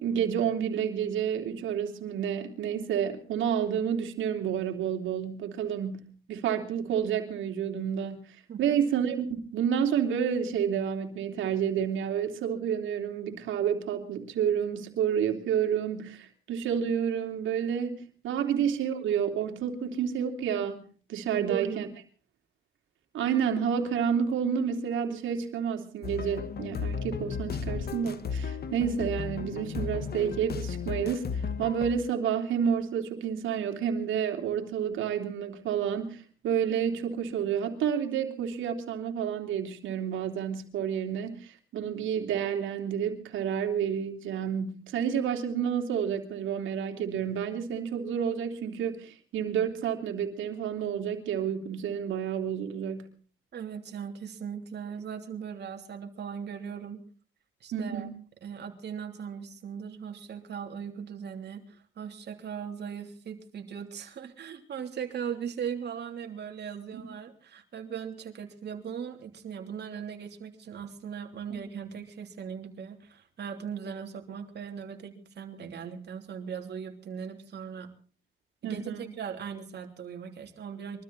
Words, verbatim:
Gece on bir ile gece üç arası mı ne neyse onu aldığımı düşünüyorum bu ara bol bol. Bakalım bir farklılık olacak mı vücudumda. Ve sanırım bundan sonra böyle şey devam etmeyi tercih ederim. Ya böyle sabah uyanıyorum, bir kahve patlatıyorum, spor yapıyorum, duş alıyorum. Böyle daha bir de şey oluyor. Ortalıkta kimse yok ya dışarıdayken. Doğru. Aynen hava karanlık olduğunda mesela dışarı çıkamazsın gece. Ya erkek olsan çıkarsın da. Neyse yani bizim için biraz tehlikeli biz çıkmayız. Ama böyle sabah hem ortada çok insan yok hem de ortalık aydınlık falan. Böyle çok hoş oluyor. Hatta bir de koşu yapsam mı falan diye düşünüyorum bazen spor yerine. Bunu bir değerlendirip karar vereceğim. Sen işe başladığında nasıl olacaksın acaba merak ediyorum. Bence senin çok zor olacak çünkü yirmi dört saat nöbetlerin falan da olacak ya uyku düzenin bayağı bozulacak. Evet ya kesinlikle. Zaten böyle reelserde falan görüyorum. Hı İşte hı. e, at yeni atanmışsındır. Hoşça kal uyku düzeni. Hoşça kal zayıf fit vücut. Hoşça kal bir şey falan hep böyle yazıyorlar. Ve böyle çok etkiliyor. Bunun için ya bunların önüne geçmek için aslında yapmam gereken tek şey senin gibi hayatımı düzene sokmak ve nöbete gitsem bile geldikten sonra biraz uyuyup dinlenip sonra Hı gece hı. tekrar aynı saatte uyumak. Ya İşte on bir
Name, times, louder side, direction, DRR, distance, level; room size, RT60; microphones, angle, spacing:
voice 1, 0.0-18.0 18.2-20.8 21.1-21.9 23.1-53.1 57.7-58.1 66.9-67.0 78.6-79.1, right 8 dB, 80° right, 4 dB, 3.2 m, -30 dB
voice 2, 21.3-21.9 53.5-57.0 57.6-58.1 58.4-77.9 78.6-81.0, right 7 dB, 55° right, 4 dB, 3.2 m, -39 dB
sound 1, 26.0-32.0, left 6 dB, 50° left, 1.5 m, -34 dB
23.5 x 13.5 x 4.1 m, 0.40 s
cardioid pair, 90°, 20 cm